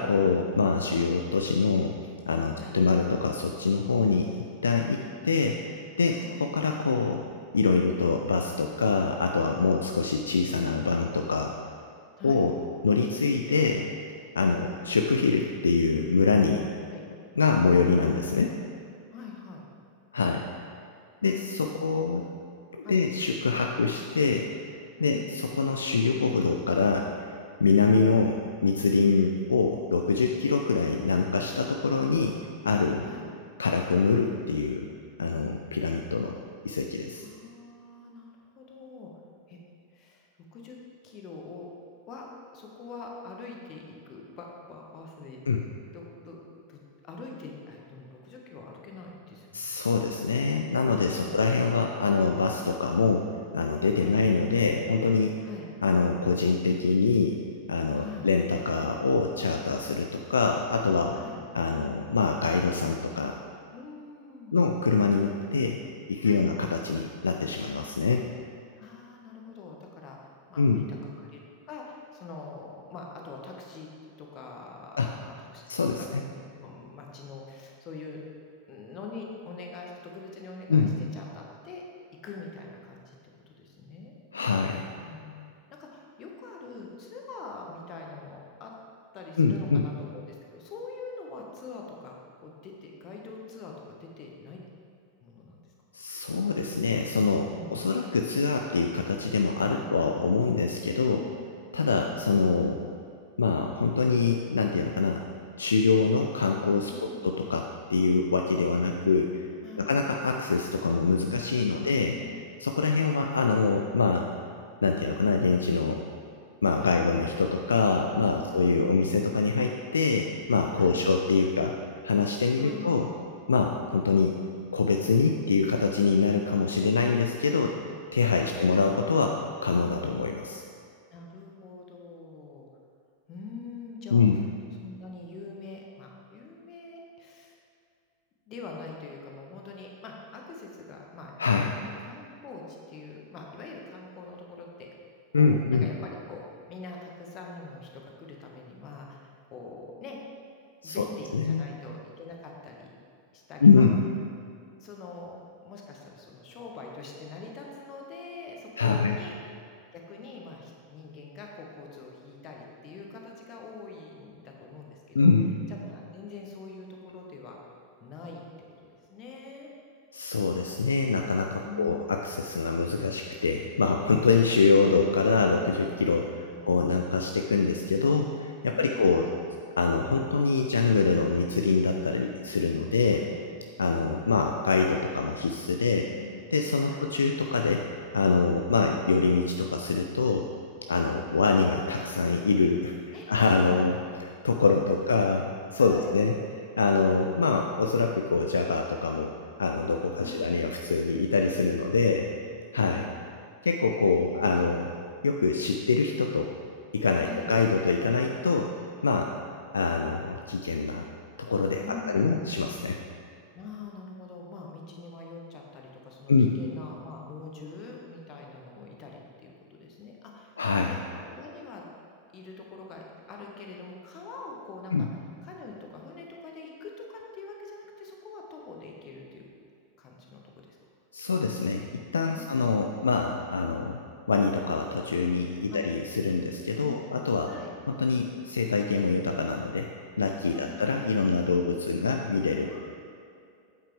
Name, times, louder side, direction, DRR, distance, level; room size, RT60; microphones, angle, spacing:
voice 1, 0.0-1.9 2.3-4.3 4.6-7.2 7.5-11.5 12.2-12.5 12.8-13.9 14.4-16.6 17.4-18.5 20.1-20.5 21.2-22.3 22.7-24.5 25.0-27.1 27.6-32.4 32.6-33.0 33.6-34.9 35.2-36.4 36.6-37.3 45.5-45.6 49.5-53.3 53.5-55.4 55.8-57.4 57.7-61.2 61.5-63.3 64.5-65.8 66.1-68.3 70.6-70.9 75.0-75.1 75.7-76.2 80.7-81.0 84.3-84.9 89.4-89.9 95.9-101.2 101.7-102.8 103.4-105.2 105.6-109.5 109.8-114.3 114.8-116.1 116.6-121.7 122.0-123.1 123.5-124.4 124.7-127.8 128.1-130.6 134.1-134.4 141.4-141.7 145.3-145.9 150.8-151.0 151.3-151.7 153.6-153.9 158.8-159.2 165.1-165.5 170.1-179.3 179.8-183.2 183.8-186.1 186.5-187.9 188.1-190.5 190.9-194.0 194.4-196.4 196.8-199.3 199.6-202.3 202.7-203.1 203.6-204.9 205.2-206.5 206.9-208.7 209.0-209.3 209.7-211.0 211.4-213.0 216.3-216.6 220.6-221.0 224.9-225.1 231.1-231.8 232.1-234.0 234.3-237.5 237.9-239.9 240.2-242.9, left 5 dB, 70° left, 4 dB, 0.3 m, -25 dB
voice 2, 12.2-12.5 14.5-14.7 16.9-17.0 19.1-19.7 21.7-22.0 22.8-23.0 25.0-25.3 33.0-33.3 37.2-39.1 39.5-39.6 39.9-40.3 40.5-40.8 41.0-41.7 42.1-46.4 46.7-49.7 51.2-51.4 54.0-54.2 55.4-55.6 57.9-58.3 61.1-61.4 63.7-64.6 66.2-66.5 68.8-71.4 71.7-73.9 74.2-75.6 76.0-78.2 78.7-81.8 82.2-83.2 83.5-84.1 85.0-88.7 89.1-92.1 92.4-93.7 94.0-94.6 95.2-95.6 97.5-97.8 99.7-99.9 101.1-101.4 101.9-102.2 106.9-107.2 109.6-110.0 111.6-112.4 116.8-117.0 118.3-119.1 120.7-121.0 122.5-123.2 128.3-128.6 131.1-132.7 133.3-134.3 134.8-137.6 138.5-141.3 141.6-144.9 145.4-146.4 146.7-150.2 150.8-153.0 153.3-153.9 154.8-155.4 155.6-159.4 159.9-165.3 165.7-167.6 168.0-168.4 168.7-169.7 171.6-172.1 176.5-176.7 178.7-179.3 182.2-182.4 183.1-183.4 186.1-186.4 186.9-187.0 188.7-188.9 191.3-191.4 193.1-193.4 193.7-193.9 194.6-195.1 195.8-196.1 200.2-200.5 202.9-203.2 207.2-207.5 211.8-212.4 213.5-220.6 220.9-221.8 222.3-225.1 225.4-229.5 230.0-230.4 232.3-232.9 235.7-235.8 236.8-237.0 237.5-237.7 240.5-240.8 242.6-242.9, left 4 dB, 35° left, 0 dB, 1.3 m, -43 dB
8.3 x 8.0 x 3.3 m, 2.4 s
figure-of-eight pair, 90°, 0 cm